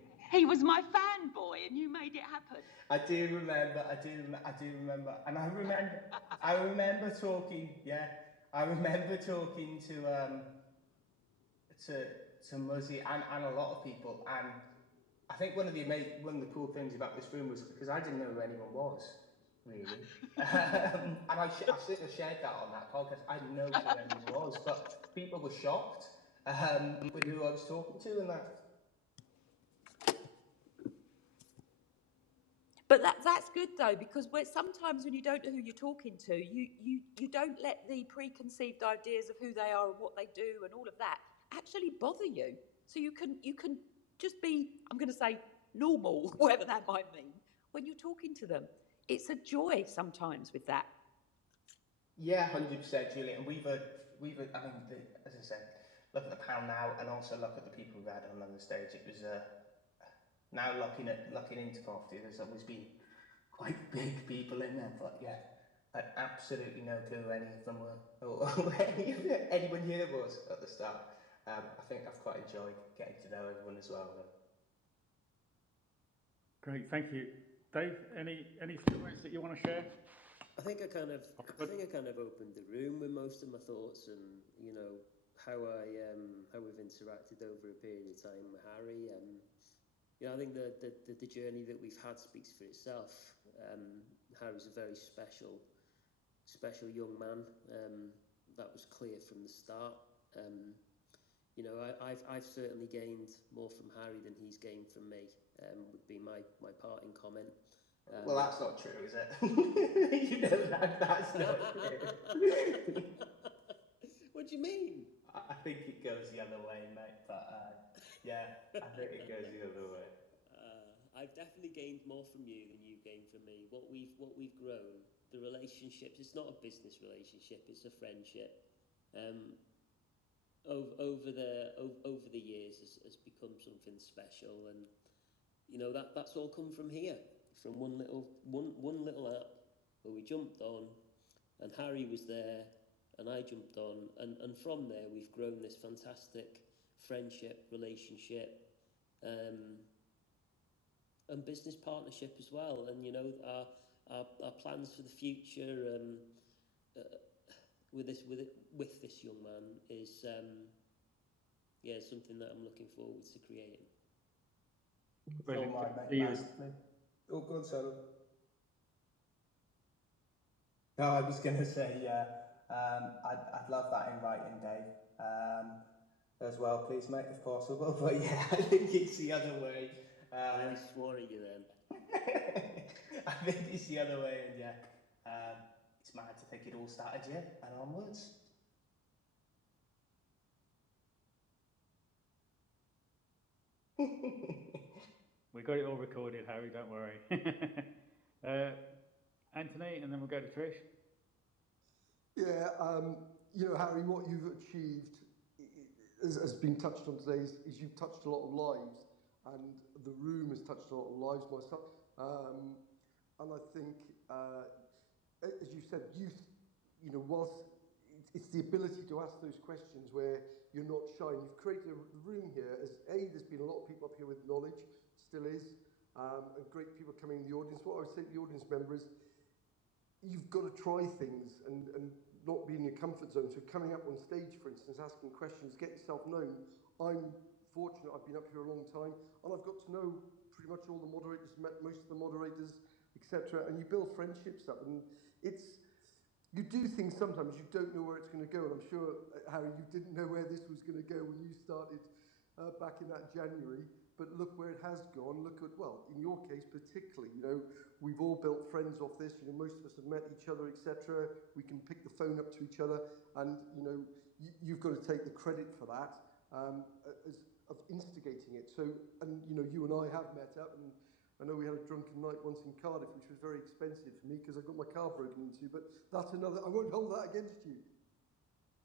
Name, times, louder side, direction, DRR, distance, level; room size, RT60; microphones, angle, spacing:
voice 1, 0.2-2.6 19.8-20.4 23.7-24.4 27.0-27.1 30.0-30.2 30.8-30.9 32.9-41.2 41.5-42.6 42.9-43.8 44.2-44.6 44.9-45.4 45.7-47.3 47.7-48.7 49.1-50.8, left 15 dB, 70° left, 19 dB, 0.4 m, -35 dB
voice 2, 2.6-6.0 6.4-8.1 8.5-10.4 11.8-12.1 12.4-14.5 15.3-19.1 19.7-20.0 20.4-24.8 25.1-26.1 26.4-28.5 52.2-53.8 54.2-59.5 60.0-60.1 60.5-65.4 65.9-72.7 73.0-74.3 108.2-112.0 112.3-112.7 115.3-117.8 118.2-118.5 118.8-120.1 165.5-166.3 166.6-166.7 167.3-168.0 171.0-172.3 172.7-174.8 175.2-175.7 176.4-180.8 181.9-184.7 185.2-185.6 186.1-188.3 194.0-194.5 194.9-195.1, left 2 dB, 15° left, -2 dB, 1.4 m, -39 dB
voice 3, 76.6-77.3 77.7-80.5 81.6-81.7 165.3-165.7 166.1-166.4 195.5-197.9 198.4-198.8 199.5-200.8, right 1 dB, 5° right, 10 dB, 0.8 m, -40 dB
voice 4, 80.3-85.0 85.3-89.8 90.2-95.6 96.5-98.2 98.5-100.0 100.3-100.8 101.6-107.8 108.1-108.5 111.3-112.6 113.2-115.1 117.9-118.3 118.7-119.6 120.5-128.5 129.1-129.6 130.6-134.9 135.7-137.2 137.5-139.5 140.0-141.0 141.6-142.7 143.2-146.5 147.0-148.5 149.2-149.8 151.3-156.2 156.9-160.7 161.8-163.9 180.5-181.7, left 7 dB, 30° left, 9 dB, 0.7 m, -47 dB
voice 5, 202.4-203.2 203.5-205.3 205.6-209.0 209.4-211.8 212.2-212.8 213.4-214.0 214.3-214.7 215.4-216.4 217.0-217.6 218.1-220.4 220.7-224.7 225.3-225.7 226.1-229.1 230.2-236.6 237.0-237.3 237.7-239.2 239.4-240.2 240.5-242.8 243.2-245.8 246.5-252.0 252.6-253.9 254.2-261.3 261.6-264.1 264.4-266.1 266.5-267.4 267.7-271.0 271.4-277.9, right 10 dB, 85° right, 11 dB, 0.7 m, -42 dB
11.5 x 6.2 x 7.5 m, 0.95 s
cardioid pair, 90°, 30 cm